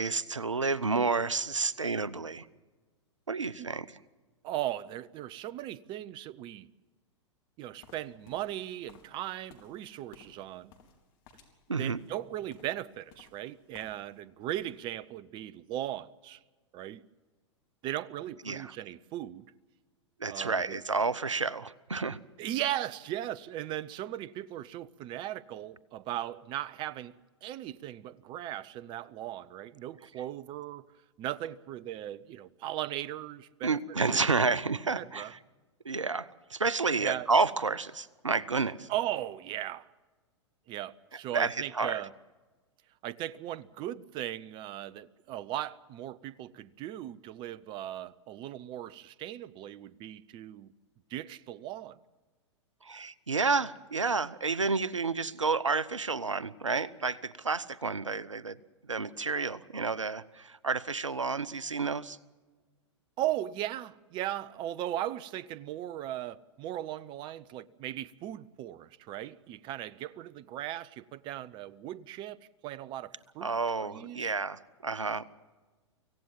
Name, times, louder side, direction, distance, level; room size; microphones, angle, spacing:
voice 1, 0.0-2.5 3.3-4.0 11.7-12.0 18.5-18.7 20.2-22.2 33.6-35.4 35.8-38.9 41.3-42.0 52.8-58.6 58.8-62.2 73.4-75.2, right 4 dB, 85° right, 0.8 m, -30 dB
voice 2, 4.4-6.7 7.6-10.7 11.8-16.4 16.7-17.0 17.8-19.4 20.3-20.8 22.4-27.1 27.4-30.9 31.2-33.8 34.1-34.6 34.9-35.3 37.0-37.3 38.9-39.9 40.7-42.1 43.0-50.7 51.1-52.0 63.2-73.5 73.8-74.3, right 13 dB, 30° right, 0.7 m, -38 dB
sound 1, 7.8-14.2 14.4-15.0, left 6 dB, 50° left, 4.1 m, -59 dB
25.0 x 16.5 x 7.4 m
figure-of-eight pair, 100°, 15 cm